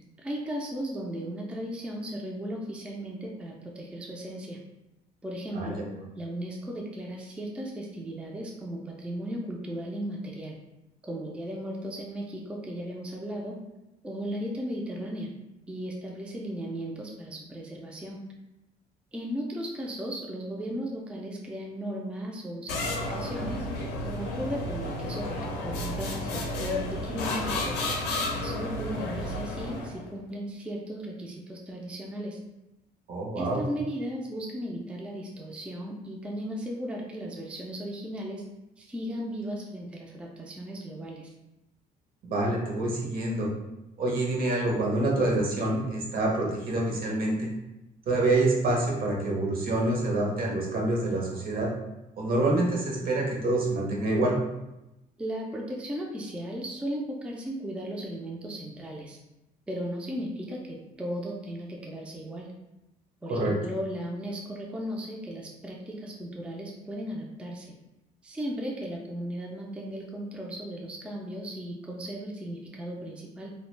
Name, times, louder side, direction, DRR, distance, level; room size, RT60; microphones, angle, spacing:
voice 1, 0.2-4.6 5.2-5.8 6.2-10.6 11.0-13.6 14.0-15.3 15.7-18.2 19.1-23.7 24.0-27.7 28.3-32.4 33.4-38.4 38.8-41.3 55.2-59.2 59.7-62.5 63.2-67.7 68.2-73.5, equal, 5° right, -1 dB, 0.3 m, -36 dB
voice 2, 5.5-6.0 33.1-33.6 42.2-43.5 44.0-47.5 48.1-51.7 52.2-54.4 63.3-63.6, right 2 dB, 60° right, -2 dB, 0.7 m, -27 dB
sound 1, 22.7-30.1, left 2 dB, 85° left, 0.5 m, -32 dB
2.3 x 2.1 x 3.1 m, 0.95 s
cardioid pair, 110°, 17 cm